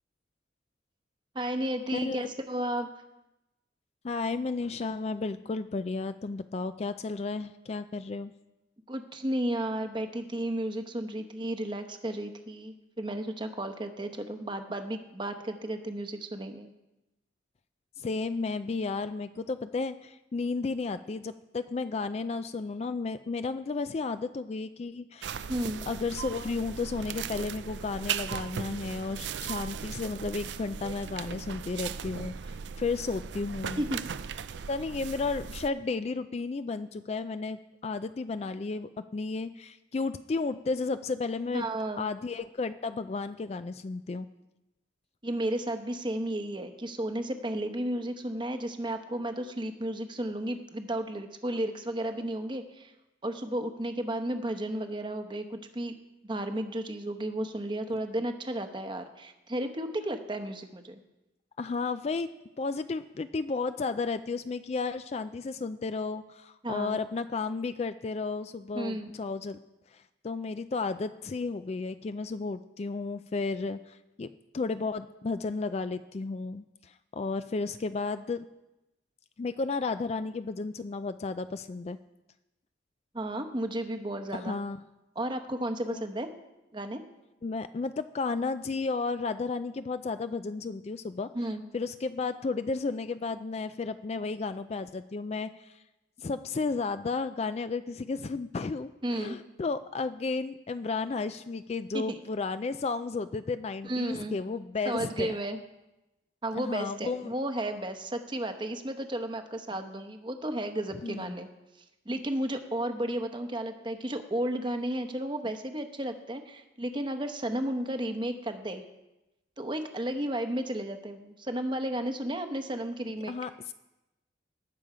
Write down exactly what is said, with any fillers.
हाय नियति, हेलो। कैसे हो आप? हाय मनीषा, मैं बिल्कुल बढ़िया। तुम बताओ क्या चल रहा है, क्या कर रहे हो? कुछ नहीं यार, बैठी थी, म्यूजिक सुन रही थी, रिलैक्स कर रही थी। फिर मैंने सोचा कॉल करते हैं, चलो बात बात भी बात करते करते म्यूजिक सुनेंगे। सेम, मैं भी यार। मेरे को तो पता है, नींद ही नहीं आती जब तक मैं गाने ना सुनूं ना। मैं मेरा मतलब ऐसी आदत हो गई है कि हम्म। अगर सो रही हूँ तो सोने के पहले मेरे को गाने लगाना है, और शांति से मतलब एक घंटा मैं गाने सुनती रहती हूँ, फिर सोती हूँ। पता नहीं, ये मेरा शायद डेली रूटीन ही बन चुका है। मैंने आदत ही बना ली है अपनी ये, कि उठती हूँ, उठते से सबसे पहले मैं हाँ, आधी एक घंटा भगवान के गाने सुनती हूँ। ये मेरे साथ भी सेम यही है कि सोने से पहले भी म्यूजिक सुनना है, जिसमें आपको मैं तो स्लीप म्यूजिक सुन लूंगी विदाउट लिरिक्स, कोई लिरिक्स वगैरह भी नहीं होंगे। और सुबह उठने के बाद में भजन वगैरह हो गए, कुछ भी धार्मिक जो चीज हो गई वो सुन लिया, थोड़ा दिन अच्छा जाता है यार। थेरेप्यूटिक लगता है म्यूजिक मुझे। हाँ, वही। पॉजिटिविटी बहुत ज्यादा रहती है उसमें कि यार शांति से सुनते रहो और हाँ। अपना काम भी करते रहो, सुबह उठ हम्म। जाओ जल्द। तो मेरी तो आदत सी हो गई है कि मैं सुबह उठती हूँ, फिर ये थोड़े बहुत भजन लगा लेती हूँ। और फिर उसके बाद मेरे को ना राधा रानी के भजन सुनना बहुत ज्यादा पसंद है। हाँ, मुझे भी बहुत ज्यादा। हाँ। और आपको कौन से तो पसंद है गाने? मैं मतलब कान्हा जी और राधा रानी के बहुत ज्यादा भजन सुनती हूँ सुबह। हम्म। फिर उसके बाद थोड़ी देर सुनने के बाद मैं फिर अपने वही गानों पे आ जाती हूँ। मैं सबसे ज्यादा गाने अगर किसी के सुनती हूँ हम्म। तो अगेन इमरान हाशमी के जो पुराने सॉन्ग्स होते थे नाइन्टीज हम्म। के, वो समझ बेस्ट गई है। मैं। हाँ, वो हाँ बेस्ट है, वो। वो है बेस्ट, सच्ची बात है, इसमें तो चलो मैं आपका साथ दूंगी, वो तो है गजब के हम्म। गाने। लेकिन मुझे और बढ़िया बताऊं क्या लगता है कि जो ओल्ड गाने हैं, चलो वो वैसे भी अच्छे लगते हैं, लेकिन अगर सनम उनका रीमेक कर दे तो वो एक अलग ही वाइब में चले जाते हैं। वो सनम वाले गाने सुने हैं आपने, सनम की रीमेक? हाँ,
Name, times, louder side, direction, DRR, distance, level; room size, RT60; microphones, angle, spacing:
voice 1, 1.3-2.9 8.9-16.7 25.5-25.8 33.8-34.0 41.5-42.1 45.2-52.9 53.2-55.9 56.2-61.0 66.6-67.0 68.7-69.1 83.1-84.6 85.1-86.3 86.7-87.0 91.3-91.6 99.0-99.4 101.9-102.2 103.8-104.4 104.8-105.6 106.4-111.5 112.1-118.8 119.6-123.3, right 1 dB, 25° right, 7 dB, 0.9 m, -33 dB
voice 2, 1.9-2.2 4.0-8.3 18.0-25.5 25.9-33.8 34.7-41.7 42.0-44.3 61.6-62.3 62.6-69.6 70.2-74.3 74.5-78.4 79.4-82.0 84.3-84.8 85.9-86.1 87.4-91.3 91.7-95.7 96.2-105.4 106.5-107.3 111.0-111.3 123.3-123.7, left 4 dB, 35° left, 11 dB, 0.3 m, -33 dB
sound 1, 25.2-35.7, right 7 dB, 70° right, 0.4 m, -38 dB
19.0 x 7.1 x 5.0 m, 0.98 s
head